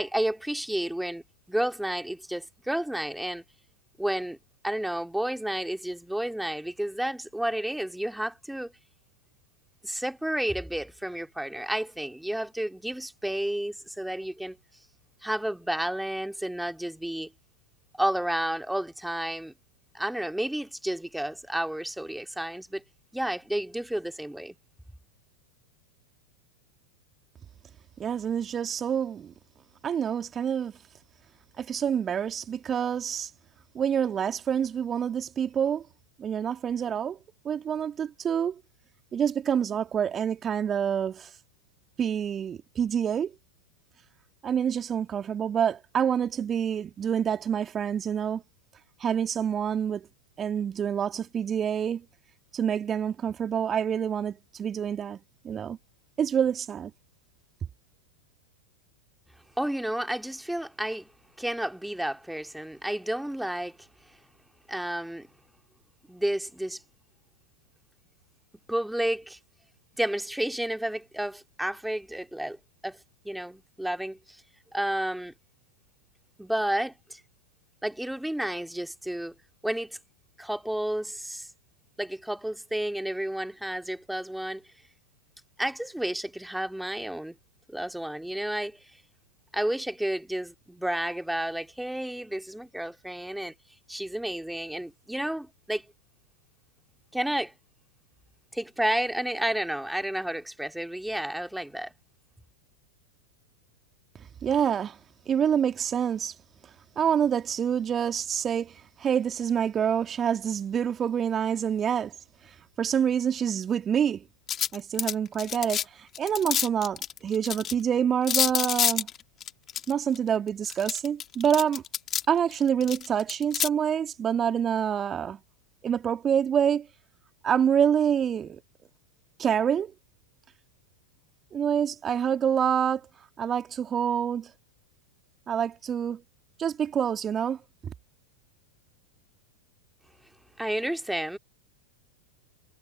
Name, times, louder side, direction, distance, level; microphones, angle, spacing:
voice 1, 0.0-3.4 4.0-4.4 4.6-8.7 9.8-14.6 15.2-17.3 18.0-19.5 19.9-22.8 23.1-24.5 59.6-61.1 61.4-63.8 64.7-65.3 66.1-66.8 68.7-69.4 70.0-72.6 72.8-73.0 73.2-74.4 74.7-75.3 76.4-77.2 77.8-79.3 79.6-80.0 80.4-81.5 82.0-84.6 85.6-87.3 87.7-88.8 89.5-93.5 93.9-95.9 97.1-97.5 98.5-101.9 140.6-141.4, right 1 dB, ahead, 2.3 m, -31 dB
voice 2, 28.0-29.3 29.8-30.8 31.6-33.3 33.7-35.8 36.2-37.2 37.4-38.5 39.1-41.3 42.0-43.3 44.4-48.4 49.0-50.1 50.4-52.1 52.5-55.2 55.4-55.8 56.2-56.9 104.4-105.0 105.3-106.3 107.0-112.1 112.5-114.2 114.7-119.1 119.9-121.8 122.3-125.4 125.8-126.9 127.4-128.6 129.4-129.9 131.5-133.1 133.4-134.5 135.5-136.2 136.6-137.6 137.8-137.9, right 8 dB, 25° right, 2.4 m, -27 dB
sound 1, 114.5-115.8 116.1-117.7 118.3-120.2 120.7-122.2 122.5-123.7, left 9 dB, 25° left, 1.8 m, -28 dB
figure-of-eight pair, 90°, 0 cm